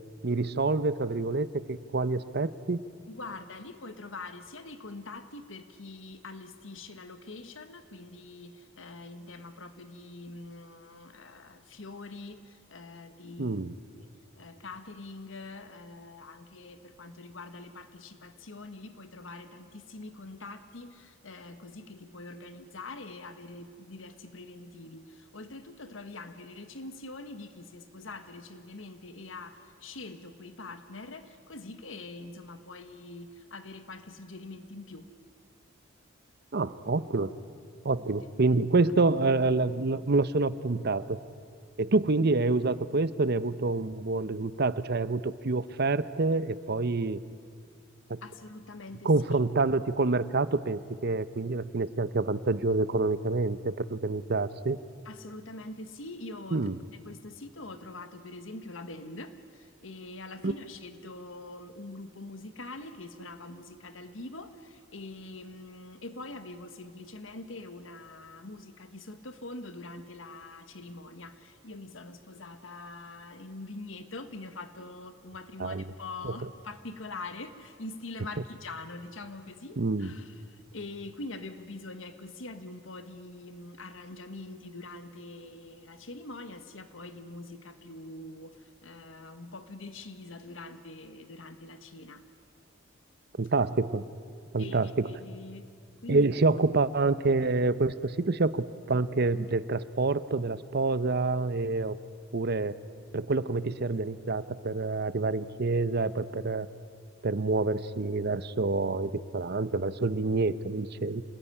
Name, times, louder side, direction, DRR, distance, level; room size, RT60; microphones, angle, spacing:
voice 1, 0.2-2.8 13.4-13.7 36.5-37.3 37.8-41.2 41.8-47.2 48.1-48.2 49.0-54.8 56.5-56.8 60.4-60.5 75.6-75.8 76.2-76.3 79.8-80.1 93.4-94.0 94.5-95.1 96.1-102.0 102.3-102.7 103.1-106.7 107.2-111.2, right 3 dB, 55° right, 15 dB, 0.8 m, -27 dB
voice 2, 3.1-13.6 13.9-35.1 38.4-38.6 48.2-49.1 55.0-56.7 57.0-92.2 94.6-95.6 96.0-96.3, left 2 dB, 75° left, 10 dB, 1.6 m, -44 dB
26.5 x 20.0 x 10.0 m, 2.2 s
head